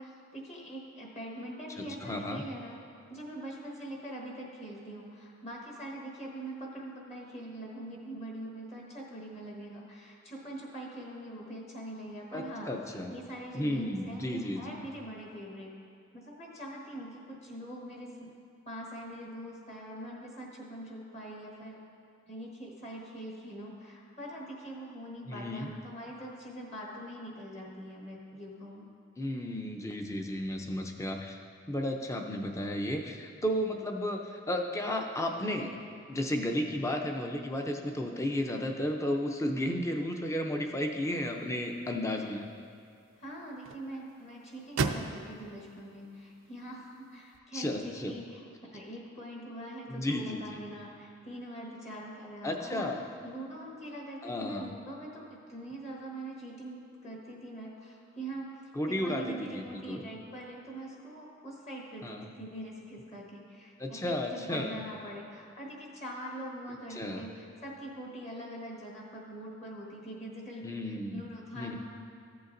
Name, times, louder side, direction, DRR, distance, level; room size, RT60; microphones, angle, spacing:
voice 1, 0.0-2.8 3.1-12.7 13.1-15.7 16.1-18.3 18.7-21.8 22.3-28.9 43.2-52.9 53.2-58.6 58.9-71.8, right 1 dB, 35° left, -3 dB, 1.3 m, -43 dB
voice 2, 2.0-2.4 12.3-13.2 13.5-14.8 25.3-25.7 29.2-31.4 31.7-35.8 36.1-42.5 47.5-48.1 49.9-50.6 52.4-53.0 54.2-54.7 58.7-60.0 62.0-62.3 63.8-64.8 66.9-67.2 70.6-71.2 71.6-71.8, left 1 dB, 15° left, 3 dB, 0.5 m, -33 dB
sound 1, 41.2-47.4, right 4 dB, 75° right, 0.4 m, -40 dB
14.0 x 6.9 x 2.6 m, 2.4 s
head